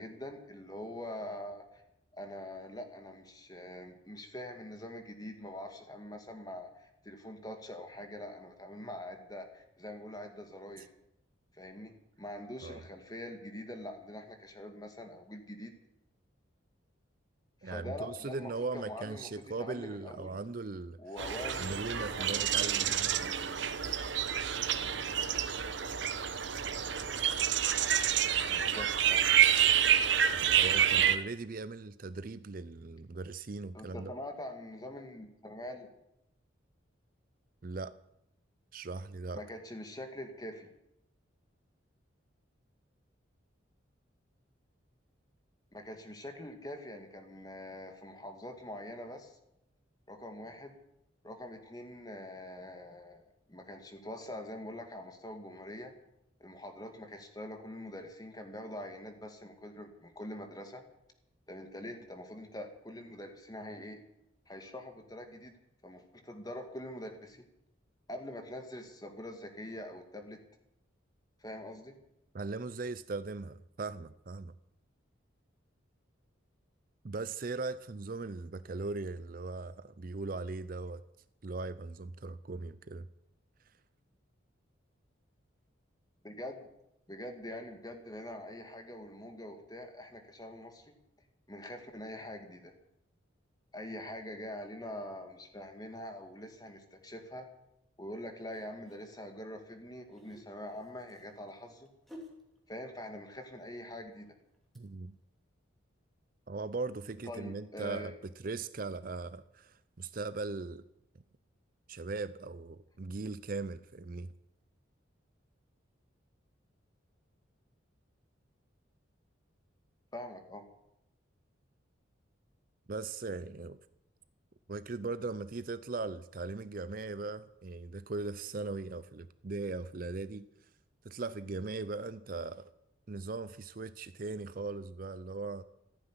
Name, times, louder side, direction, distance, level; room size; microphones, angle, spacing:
voice 1, 0.0-1.8 2.1-10.9 11.6-11.9 12.2-15.7 17.6-19.3 19.6-20.4 21.0-22.9 28.5-29.3 33.7-35.9 39.3-40.7 45.7-49.4 50.1-50.7 51.2-55.9 56.4-60.8 61.5-64.0 64.5-65.5 65.8-67.5 68.1-70.4 71.4-71.9 86.2-86.7 87.1-90.9 91.5-92.7 93.7-97.5 98.0-101.9 102.7-104.3 107.3-108.2 120.1-120.7, left 1 dB, 20° left, 2.1 m, -44 dB
voice 2, 17.6-21.0 21.6-23.3 30.3-34.1 37.6-37.9 38.7-39.4 72.3-74.5 77.0-81.0 81.4-83.1 104.7-105.2 106.5-108.1 108.4-110.8 111.9-114.3 122.9-123.8 124.7-130.5 131.0-132.7 133.1-135.6, right 3 dB, 45° right, 0.5 m, -39 dB
sound 1, 21.2-31.2, right 9 dB, 65° right, 1.0 m, -28 dB
sound 2, 98.5-99.0 100.0-104.9 105.2-105.3, left 1 dB, ahead, 2.8 m, -55 dB
15.0 x 9.6 x 9.9 m
head